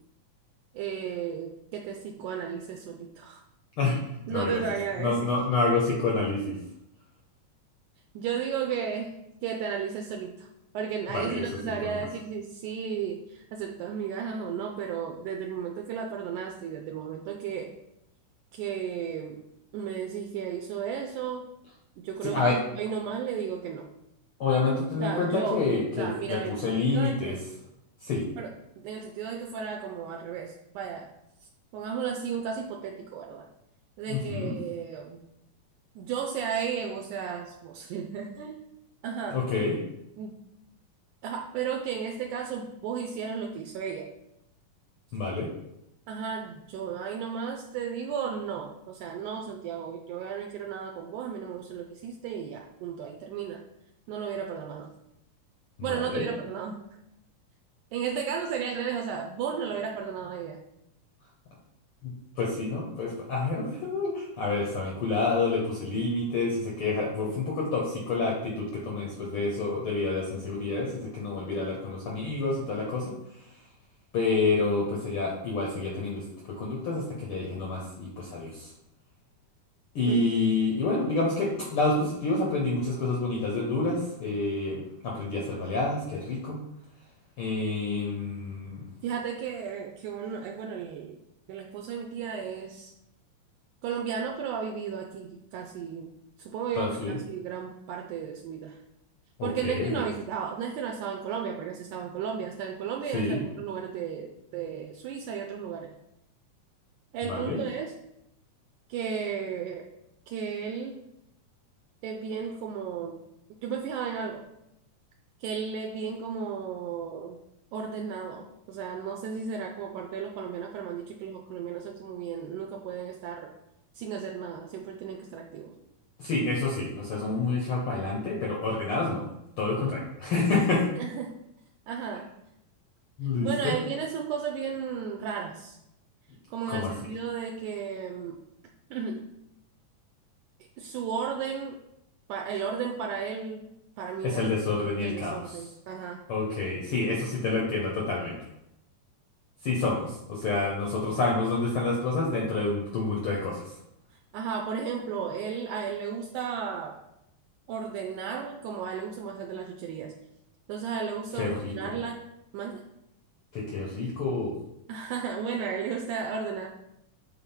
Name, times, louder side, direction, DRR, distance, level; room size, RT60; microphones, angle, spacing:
voice 1, 0.7-3.4 4.3-5.3 8.2-9.1 9.4-10.5 10.7-17.7 18.5-19.4 19.7-21.5 22.0-23.9 25.0-25.6 26.0-27.4 28.4-28.5 28.8-31.1 31.7-33.5 34.0-35.2 36.0-38.6 39.0-39.4 40.2-40.4 41.2-44.1 46.1-53.6 54.1-54.9 55.8-56.8 57.9-60.6 80.1-80.2 89.0-91.2 91.5-92.9 93.8-96.1 96.4-98.8 99.4-105.9 107.1-107.9 108.9-109.9 110.3-111.0 112.0-113.2 113.6-114.4 115.4-117.4 117.7-123.5 124.0-125.7 131.0-131.4 131.9-132.3 133.4-135.8 136.5-138.4 138.9-139.3 140.8-141.8 142.3-143.7 144.0-144.5 145.0-146.2 154.3-157.0 157.7-160.1 160.7-162.2 162.5-162.8 164.9-166.7, right 7 dB, 80° right, 2 dB, 1.9 m, -34 dB
voice 2, 4.3-4.6 5.0-6.6 11.1-12.0 22.2-22.6 24.4-27.4 28.0-28.2 34.1-34.5 39.3-39.8 45.1-45.5 55.8-56.3 62.0-73.1 74.1-78.7 79.9-84.8 85.0-86.6 87.4-88.8 96.7-97.2 99.4-100.0 103.1-103.4 107.2-107.6 126.2-129.2 129.6-130.9 133.2-133.7 136.7-136.9 144.2-145.6 146.3-148.4 149.6-153.8 161.3-161.9 163.5-164.5, left 3 dB, 70° left, -2 dB, 1.3 m, -28 dB
7.2 x 4.1 x 4.4 m, 0.83 s
omnidirectional pair, 3.8 m